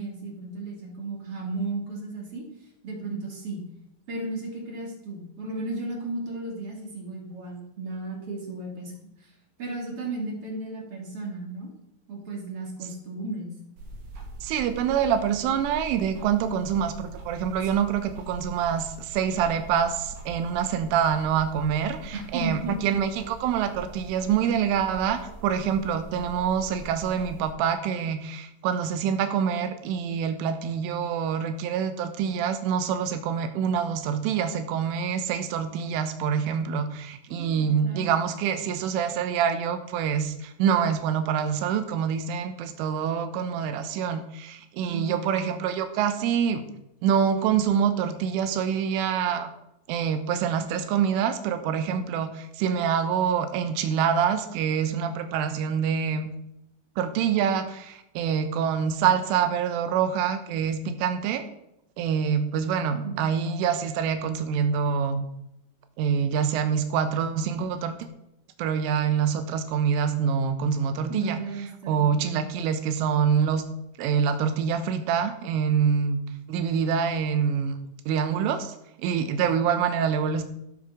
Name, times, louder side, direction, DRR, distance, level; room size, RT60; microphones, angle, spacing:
voice 1, 0.0-2.4 2.8-3.6 4.1-8.9 9.2-9.3 9.6-11.7 12.1-13.6 17.7-17.8 22.1-22.7 37.3-38.2 44.8-45.5 63.0-63.2 71.1-72.4, right 2 dB, 35° right, -1 dB, 3.0 m, -34 dB
Clock Ticking, 13.8-27.5, right 2 dB, 65° right, 4.6 m, -43 dB
voice 2, 14.4-46.7 47.0-49.5 49.9-56.3 57.0-61.5 62.0-65.2 66.0-68.1 68.6-71.4 71.9-73.6 74.0-76.2 76.5-78.7 79.0-80.4, right 7 dB, 85° right, 8 dB, 3.5 m, -26 dB
14.5 x 8.3 x 6.4 m, 0.81 s
omnidirectional pair, 5.6 m